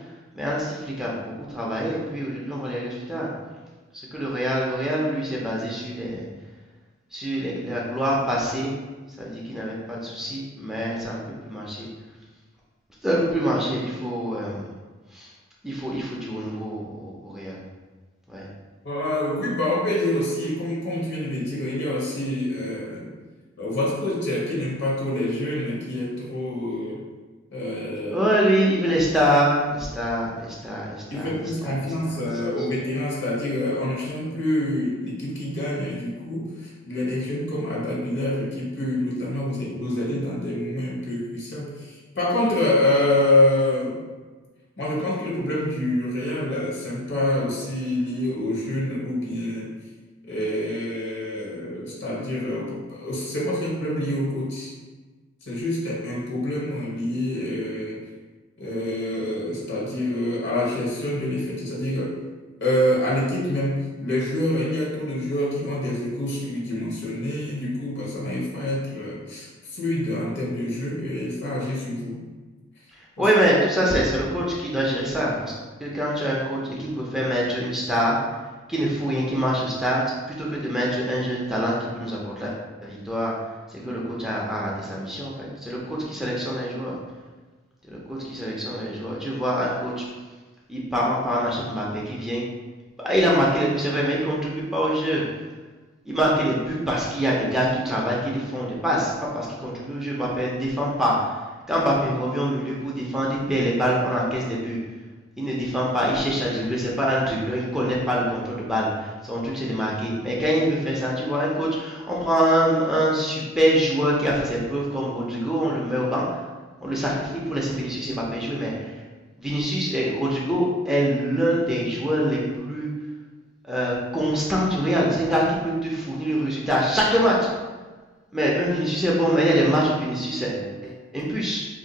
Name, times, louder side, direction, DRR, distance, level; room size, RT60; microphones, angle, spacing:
voice 1, 0.3-3.3 4.1-6.3 7.1-8.7 9.2-11.9 13.0-14.7 15.1-15.3 15.6-17.6 18.3-18.5 28.1-31.3 31.6-31.8 73.2-75.5 75.8-78.2 78.7-80.0 80.4-82.5 82.8-83.3 83.7-86.9 87.9-90.0 90.7-92.4 93.0-95.2 96.1-101.4 101.7-104.8 105.4-116.4 116.8-118.7 119.4-122.9 123.6-127.5 128.3-131.7, equal, ahead, -5 dB, 0.4 m, -25 dB
voice 2, 18.8-23.1 23.6-27.0 27.5-28.3 31.1-44.0 44.8-49.7 50.3-54.7 55.5-58.0 58.6-62.1 62.6-72.2 73.2-73.3, left 1 dB, 60° left, -5 dB, 0.9 m, -26 dB
2.5 x 2.2 x 3.8 m, 1.3 s
head